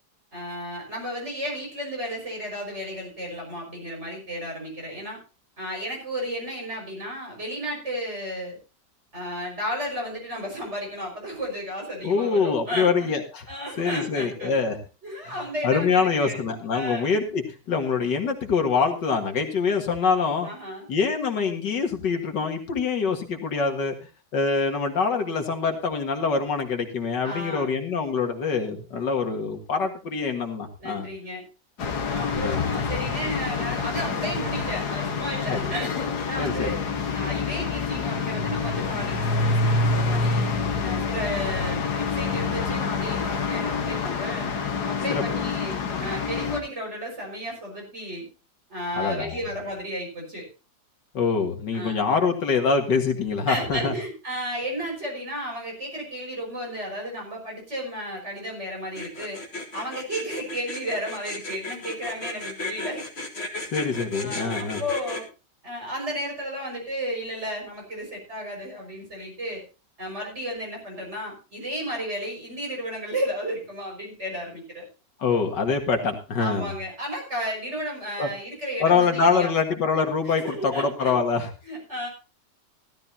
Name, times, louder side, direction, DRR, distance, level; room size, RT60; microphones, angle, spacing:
voice 1, 0.3-5.2 5.6-8.6 9.1-13.1 13.5-14.7 15.0-17.1 20.4-20.9 27.2-27.7 30.8-31.4 32.0-36.8 37.1-40.5 40.8-44.5 44.8-48.3 48.7-50.5 51.7-52.0 53.5-59.4 59.7-63.0 64.1-65.3 65.6-69.6 70.0-74.9 76.4-79.5 80.2-81.2 81.6-82.1, equal, 40° right, 0 dB, 6.1 m, -33 dB
voice 2, 12.0-13.5 13.8-14.8 15.6-17.4 17.7-20.5 20.9-23.9 24.3-31.1 32.4-32.7 35.5-35.7 36.4-36.7 49.0-49.4 51.1-53.9 63.7-64.8 75.2-76.7 78.2-78.3 78.8-81.5, left 5 dB, 80° left, 4 dB, 2.4 m, -24 dB
sound 1, 31.8-46.6, left 4 dB, 65° left, 2.0 m, -27 dB
sound 2, 58.9-65.2, left 2 dB, 35° left, 2.1 m, -34 dB
16.0 x 13.0 x 2.8 m, 0.31 s
omnidirectional pair, 1.9 m